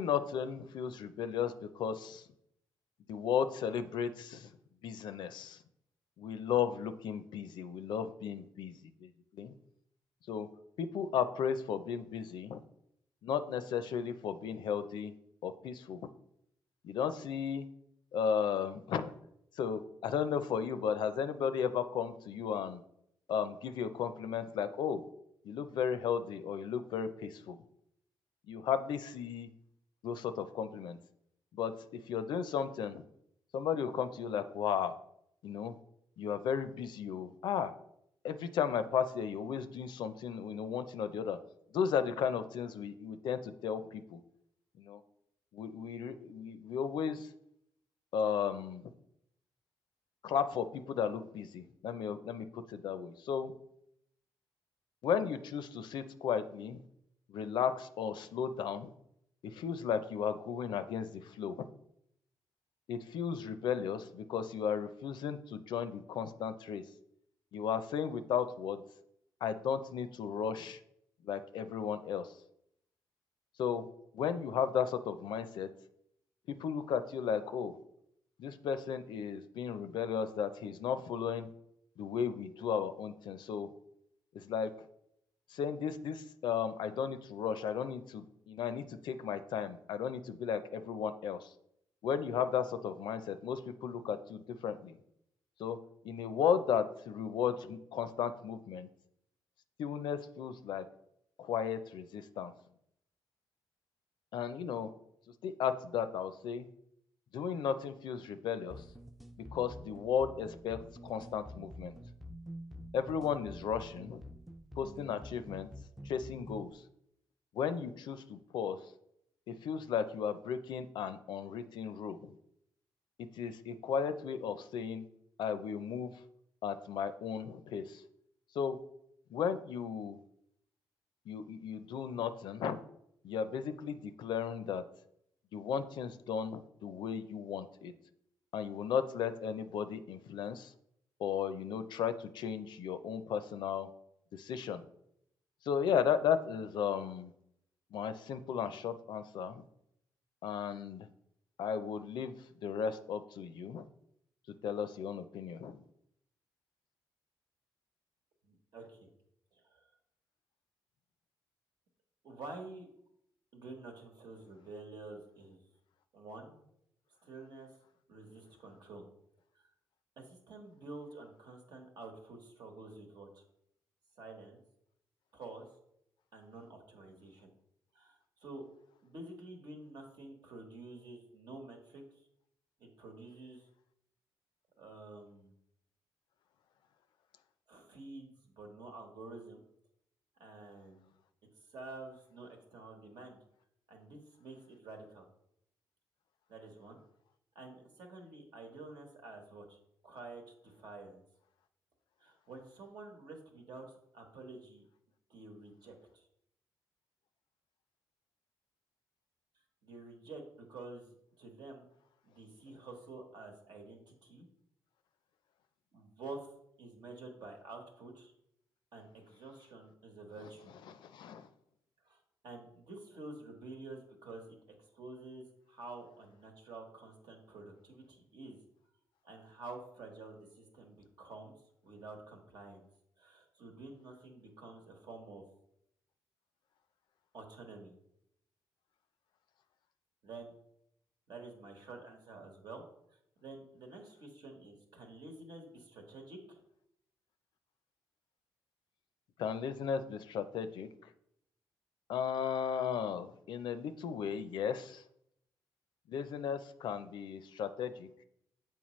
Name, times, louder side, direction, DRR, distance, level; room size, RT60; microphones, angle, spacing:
voice 1, 0.0-2.3 3.1-4.5 4.8-5.6 6.2-9.5 10.3-10.5 10.8-12.6 13.2-15.1 15.4-16.0 16.8-17.7 18.1-19.1 19.6-22.8 23.3-25.0 25.4-27.6 28.5-29.5 30.0-31.0 31.5-33.0 33.5-35.0 35.4-35.7 36.2-37.7 38.2-41.4 41.7-44.2 44.8-45.0 45.5-47.3 48.1-48.9 50.2-53.5 55.0-56.8 57.3-58.9 59.4-61.7 62.9-66.8 67.5-68.8 69.4-70.8 71.2-72.3 73.6-73.9 74.1-75.7 76.5-77.7 78.4-81.5 82.0-83.7 84.3-84.7 85.5-91.5 92.0-95.0 95.6-95.8 96.0-98.9 99.8-100.9 101.4-102.5 104.3-104.9 105.4-106.7 107.3-108.8 109.5-112.0 112.9-114.2 114.8-115.7 116.0-116.8 117.5-118.8 119.5-122.3 123.3-125.0 125.4-126.1 126.6-128.0 128.5-128.8 129.3-130.2 131.3-132.8 133.2-134.9 135.5-137.9 138.5-140.7 141.2-143.9 144.3-144.8 145.6-147.3 147.9-149.6 150.4-151.1 151.6-152.3 152.6-153.9 154.6-155.8 220.9-221.5 249.4-250.9 252.1-255.0 256.1-258.1, left 7 dB, 80° left, 12 dB, 0.4 m, -35 dB
sound 1, 108.7-116.7, equal, ahead, 0.3 m, -48 dB
voice 2, 158.4-159.1 159.5-159.9 162.2-162.9 163.5-165.6 166.1-166.7 167.2-167.7 168.1-169.1 169.5-169.7 170.2-173.4 174.2-174.6 175.3-175.7 176.3-177.5 177.9-178.6 179.0-182.0 182.8-183.6 184.8-185.5 187.7-189.6 190.4-191.1 191.7-193.4 193.9-195.3 196.5-197.0 197.5-199.8 200.0-201.2 202.2-204.8 205.3-206.3 209.8-211.8 212.2-214.5 215.9-216.5 216.8-218.3 218.9-220.7 222.0-228.6 229.2-231.6 231.8-232.8 233.2-235.4 237.3-237.9 240.2-240.5 241.3-242.8 243.1-246.6, right 3 dB, 75° right, 3 dB, 1.3 m, -49 dB
7.3 x 4.5 x 3.1 m, 0.75 s
cardioid pair, 95°, 8 cm